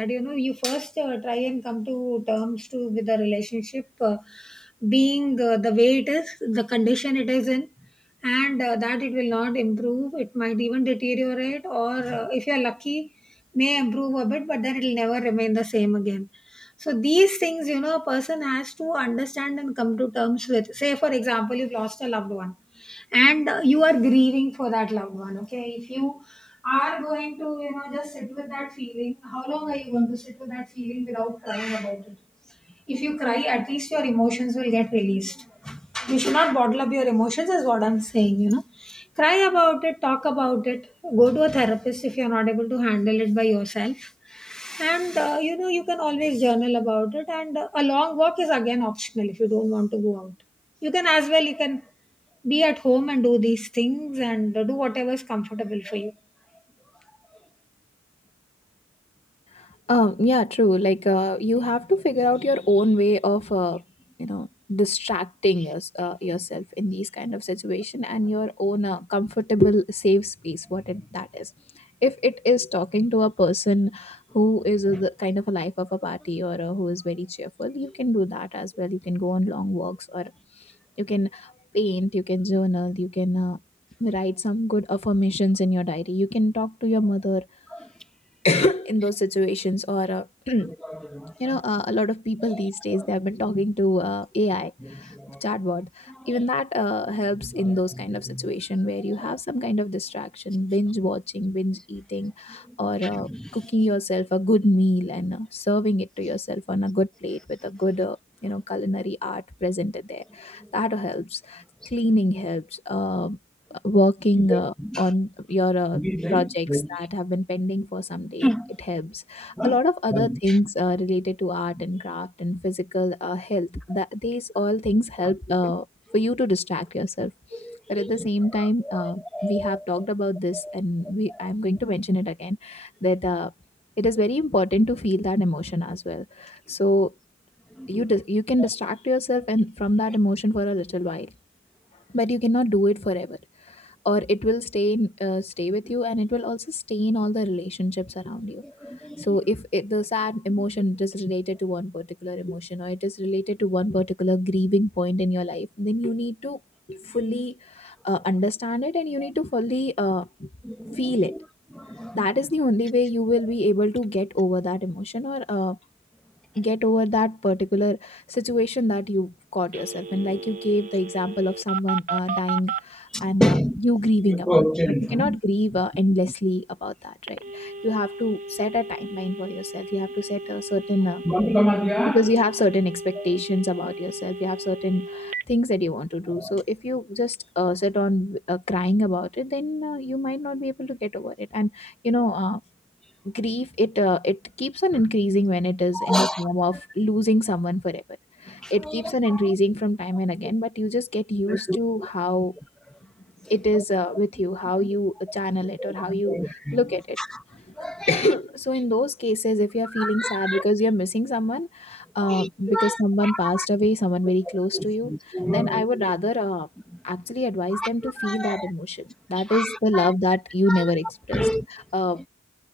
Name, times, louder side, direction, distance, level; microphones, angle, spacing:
voice 1, 0.0-7.7 8.2-13.1 13.5-16.3 16.5-32.2 32.9-50.3 50.8-51.8 52.4-56.1 77.8-77.9 87.7-87.8 88.6-88.7 90.8-91.6 92.5-92.6 92.9-93.1 95.1-95.4 96.2-96.4 97.4-98.5 99.2-99.4 103.0-103.5 114.5-115.0 115.9-116.9 118.4-118.7 119.6-119.8 120.1-120.6 127.5-128.3 128.6-130.1 130.5-130.8 131.3-131.4 137.8-138.0 138.6-138.7 148.6-149.3 159.2-159.3 160.6-161.4 161.7-162.3 170.1-170.3 173.1-173.8 174.3-175.4 181.2-182.2 183.2-183.3 186.4-186.5 195.9-196.5 198.6-199.6 200.4-200.5 201.5-202.1 205.8-206.8 207.2-207.3 207.8-208.3 209.9-210.7 212.2-213.7 214.5-216.1 217.7-218.7 219.5-220.1 220.7-220.9 221.3-221.7, equal, 5° left, 1.9 m, -25 dB
voice 2, 59.5-63.8 64.2-71.5 71.8-80.3 80.6-83.6 84.0-87.4 88.4-90.7 91.4-108.2 108.4-111.6 111.9-113.4 113.7-116.0 116.3-118.5 118.9-125.8 126.1-133.5 134.0-137.1 137.9-141.3 142.1-148.6 149.2-156.6 156.9-160.5 160.9-161.3 162.1-165.8 166.6-174.6 175.1-181.2 182.1-192.6 193.2-198.0 198.4-202.5 203.5-207.2 208.1-216.7 217.0-222.3, left 1 dB, 30° left, 1.1 m, -24 dB
Telephone, 169.7-172.8 177.3-185.4, right 4 dB, 40° right, 0.9 m, -34 dB
head